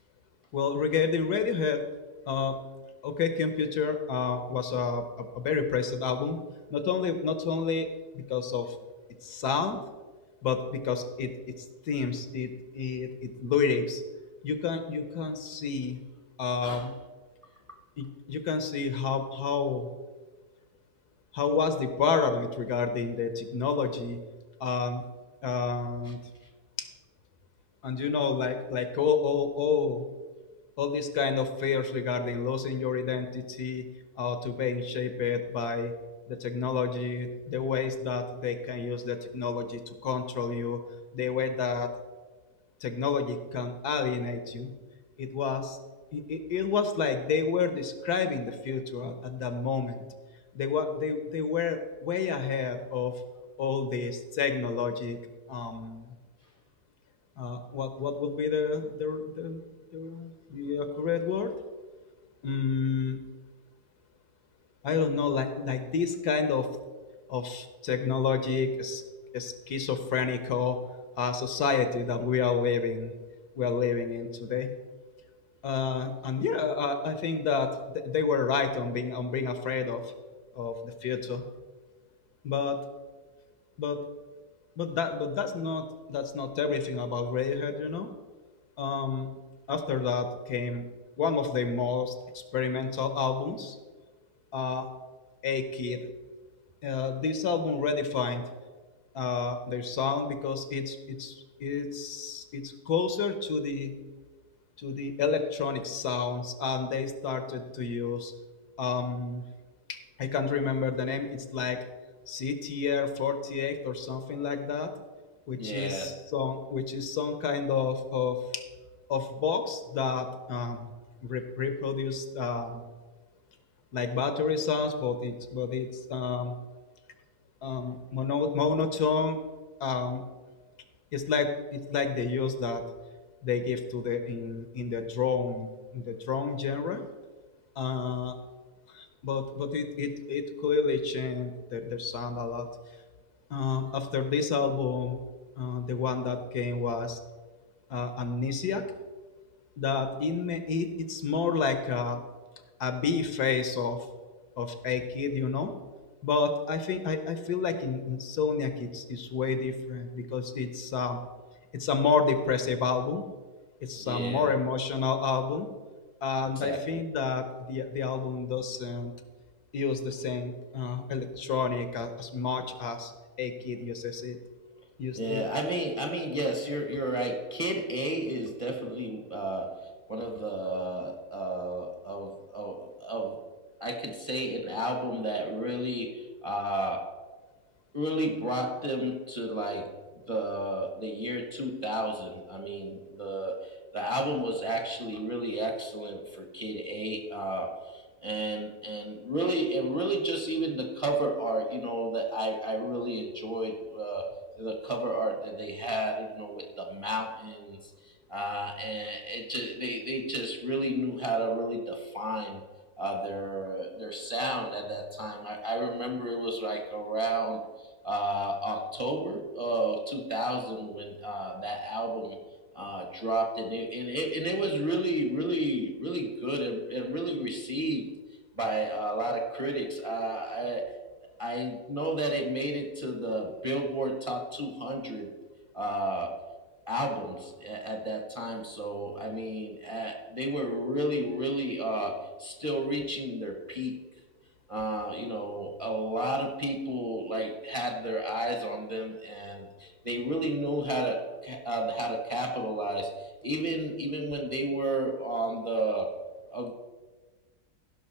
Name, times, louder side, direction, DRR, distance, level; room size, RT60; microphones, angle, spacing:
voice 1, 0.5-1.8 2.3-2.6 3.0-6.4 6.7-7.9 8.1-8.8 9.2-9.8 10.4-11.3 11.6-14.0 14.4-16.0 16.4-16.9 18.0-19.9 21.3-24.2 24.6-25.0 25.4-26.2 26.8-26.9 27.8-30.1 30.8-33.9 34.2-35.9 36.3-40.8 41.1-41.9 42.8-44.7 45.2-45.8 46.1-50.0 50.5-53.2 53.6-55.2 55.5-56.1 57.4-59.6 59.9-61.5 62.4-63.2 64.8-66.7 67.3-69.0 69.3-70.8 71.2-73.1 73.6-74.7 75.6-80.0 80.6-81.4 82.4-82.8 83.8-84.0 84.8-88.1 88.8-89.3 89.7-90.9 91.2-93.8 94.5-94.9 95.4-96.0 96.8-98.4 99.1-103.9 104.8-108.3 108.8-109.4 109.9-111.8 112.3-114.9 115.5-118.6 119.1-120.9 121.2-122.8 123.9-126.5 127.6-129.4 129.8-130.2 131.1-132.8 133.4-137.0 137.8-138.4 138.9-142.7 143.5-145.2 145.6-147.2 147.9-148.8 149.8-152.2 152.8-154.1 154.6-155.7 156.2-161.2 161.7-163.2 163.8-165.7 166.2-169.1 169.7-173.1 173.4-174.4 175.0-175.4, left 5 dB, 70° left, 9 dB, 1.3 m, -30 dB
voice 2, 115.6-116.1 163.9-164.5 166.6-167.0 175.1-183.4 183.8-187.2 187.9-190.0 190.3-204.3 204.6-212.6 213.0-217.6 218.0-222.4 222.7-228.1 228.5-230.9 231.4-235.3 235.7-236.4 236.9-244.0 244.7-256.1 256.5-256.7, right 1 dB, 25° right, 2 dB, 1.0 m, -32 dB
15.5 x 5.8 x 4.3 m, 1.3 s
omnidirectional pair, 1.8 m